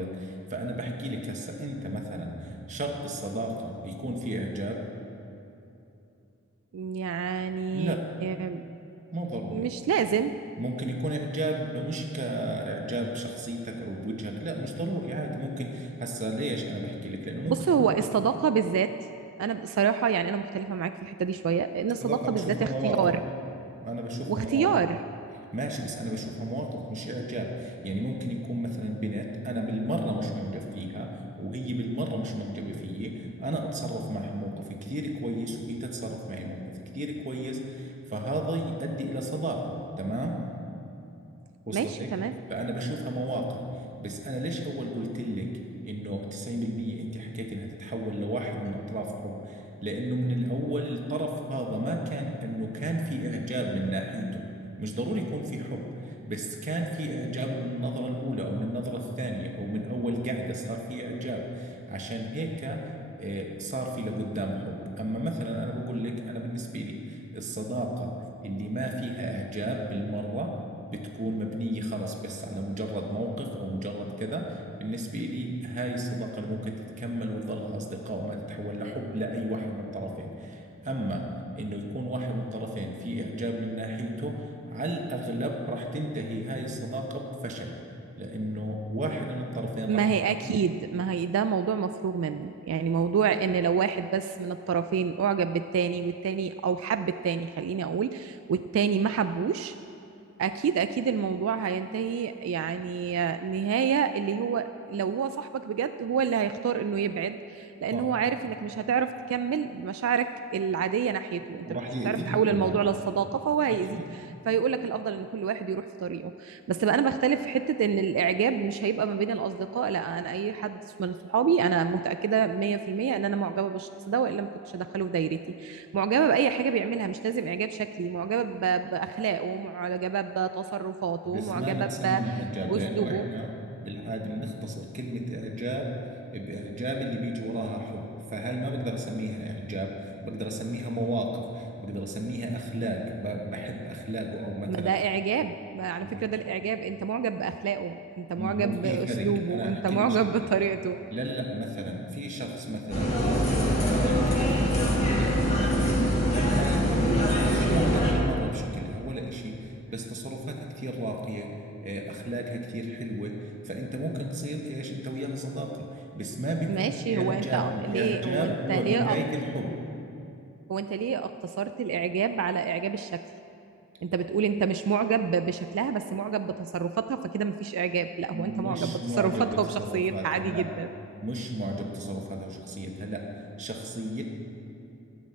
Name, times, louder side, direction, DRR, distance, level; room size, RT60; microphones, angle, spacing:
voice 1, 0.0-4.8 7.7-8.1 9.1-9.7 10.6-17.8 22.0-23.0 23.8-24.7 25.5-36.6 36.9-40.4 41.7-42.1 42.5-45.5 45.8-54.4 54.8-62.9 63.2-68.1 68.4-70.5 70.9-81.3 81.6-87.7 88.2-90.1 90.4-90.6 107.9-108.1 111.6-112.8 113.9-114.1 131.3-133.5 133.8-135.9 136.3-138.0 138.3-144.9 146.0-146.3 148.4-150.4 151.1-156.1 156.5-161.5 161.8-169.7 178.3-180.7 181.2-183.3 183.6-184.2, right 1 dB, 35° right, 2 dB, 1.2 m, -33 dB
voice 2, 6.7-8.6 9.5-10.3 17.5-18.9 19.4-23.2 24.3-25.0 41.7-42.3 89.9-99.7 100.4-132.3 132.7-133.3 144.7-151.0 166.7-169.2 170.7-173.2 174.0-180.9, right 7 dB, 70° right, 10 dB, 0.3 m, -28 dB
sound 1, 152.9-158.1, equal, 30° left, 1.8 m, -24 dB
13.0 x 6.2 x 7.5 m, 2.7 s
head